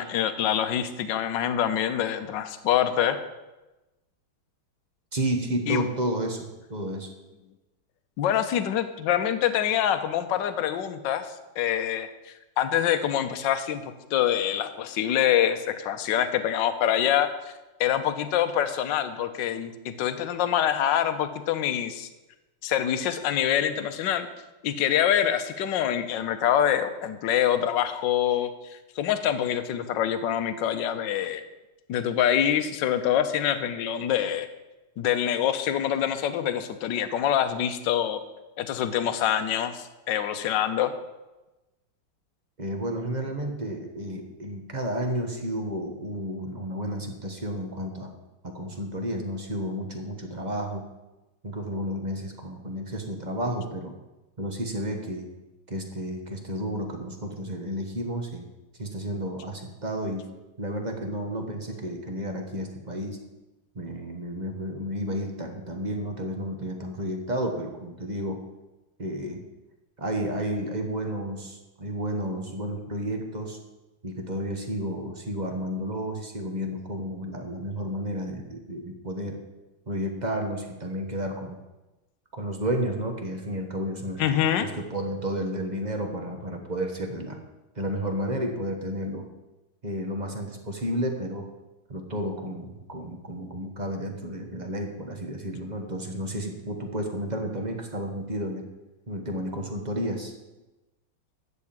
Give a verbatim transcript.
la logística, me imagino también, de transporte. Sí, sí, todo, y, todo eso, todo eso. Bueno, sí, entonces realmente tenía como un par de preguntas eh, antes de como empezar así un poquito de las posibles expansiones que tengamos para allá. Era un poquito personal porque estoy intentando manejar un poquito mis servicios a nivel internacional y quería ver, así como en el mercado de empleo, trabajo, cómo está un poquito el desarrollo económico allá de, de tu país y sobre todo así en el renglón de, del negocio como tal de nosotros, de consultoría. ¿Cómo lo has visto estos últimos años evolucionando? Eh, bueno, generalmente eh, en cada año sí hubo, hubo una buena aceptación en cuanto a, a consultorías, ¿no? Sí hubo mucho, mucho trabajo, incluso algunos meses con, con exceso de trabajos, pero, pero sí se ve que, que, este, que este rubro que nosotros elegimos sí, sí está siendo aceptado y la verdad que no, no pensé que, que llegar aquí a este país me, me, me, me iba a ir tan, tan bien, ¿no? Tal vez no lo tenía tan proyectado, pero como te digo, eh, hay, hay, hay buenos... Hay buenos, buenos proyectos y que todavía sigo, sigo armándolos y sigo viendo cómo la, la mejor manera de, de, de poder proyectarlos y también quedar con, con los dueños, ¿no? Que al fin y al cabo ellos son los, uh-huh. los que ponen todo el, el dinero para, para poder ser de la, de la mejor manera y poder tenerlo eh, lo más antes posible, pero, pero todo como, como, como, como cabe dentro de, de la ley, por así decirlo, ¿no? Entonces, no sé si tú puedes comentarme también que estabas metido en el, en el tema de consultorías.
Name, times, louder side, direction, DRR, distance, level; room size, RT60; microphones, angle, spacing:
voice 1, 0.0-3.2 5.7-5.8 8.2-11.3 11.6-13.8 14.1-17.5 17.8-22.1 22.6-24.3 24.6-31.4 31.9-34.5 35.0-38.2 38.6-40.9 84.2-84.7, left 10 dB, 65° left, 9 dB, 1.4 m, -25 dB
voice 2, 5.1-7.1 42.6-48.1 48.4-50.8 51.4-53.9 54.4-55.3 55.7-58.5 58.8-60.2 60.6-63.2 63.7-68.4 69.0-69.4 70.0-73.6 74.0-79.4 79.9-81.6 82.3-87.4 87.7-89.2 89.8-91.5 91.9-98.6 99.1-100.3, equal, 25° right, 3 dB, 1.1 m, -31 dB
13.5 x 4.8 x 8.7 m, 1.1 s
omnidirectional pair, 2.4 m